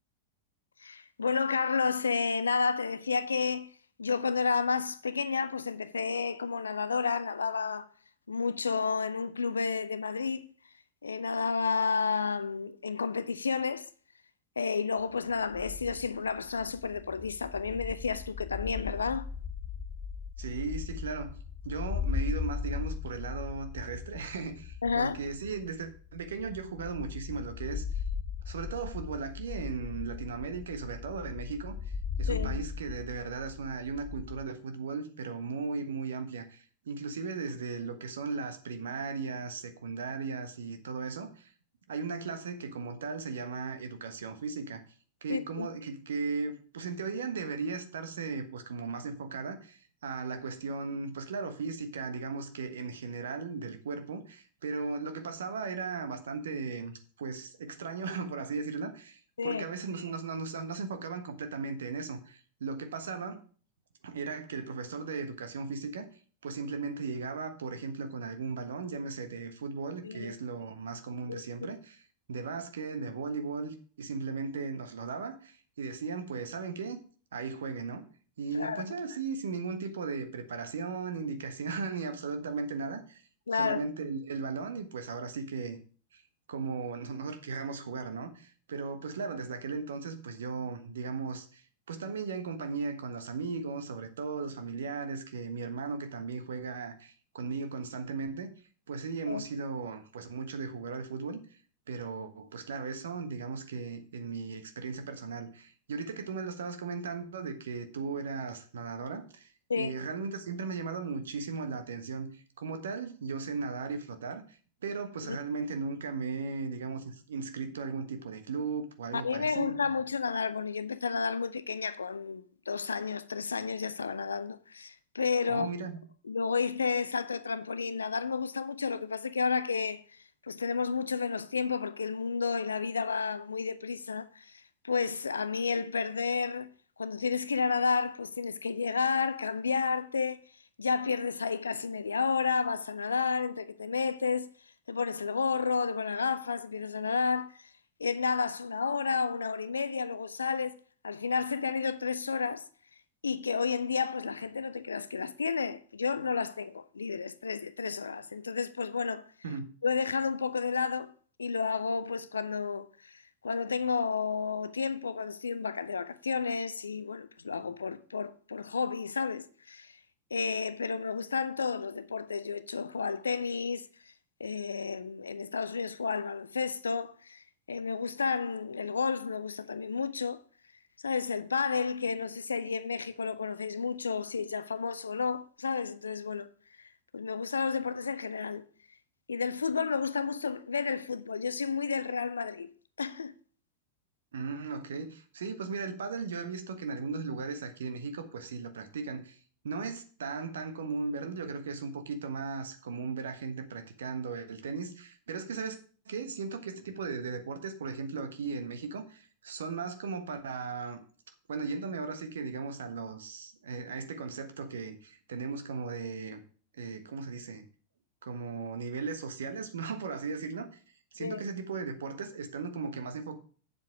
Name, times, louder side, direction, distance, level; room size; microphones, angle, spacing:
voice 1, 0.8-3.7 4.0-7.9 8.3-10.5 11.0-13.9 14.6-19.3 24.8-25.2 32.3-32.6 45.3-45.7 59.4-59.6 70.0-70.3 71.3-71.4 78.5-78.8 83.5-83.8 99.3-99.4 109.7-110.0 115.2-115.4 119.1-125.7 126.2-130.0 130.4-136.7 137.0-140.4 140.8-144.5 144.9-147.7 148.0-150.8 151.0-152.6 153.2-159.2 159.8-161.1 161.4-169.9 170.3-173.9 174.4-180.4 181.0-186.5 187.1-188.6 189.3-192.7 193.0-193.3 221.2-221.4, left 5 dB, 75° left, 0.5 m, -31 dB
Bass Rumble In The Distance, 15.3-34.4, left 6 dB, 35° left, 0.6 m, -38 dB
voice 2, 20.4-21.3 21.6-28.0 28.4-31.8 32.2-41.5 41.9-44.8 45.2-63.4 64.0-66.1 66.4-72.0 72.3-77.0 77.3-78.0 78.4-83.2 83.5-85.8 86.1-86.2 86.5-91.6 91.9-98.5 98.9-101.4 101.9-109.5 109.8-114.6 114.8-119.7 125.5-126.0 159.4-159.7 194.3-199.4 199.6-205.8 206.1-211.0 211.5-216.4 216.8-217.6 218.2-220.7 221.1-223.4, right 4 dB, 65° right, 1.2 m, -37 dB
8.2 x 7.4 x 4.9 m
figure-of-eight pair, 90°, 0 cm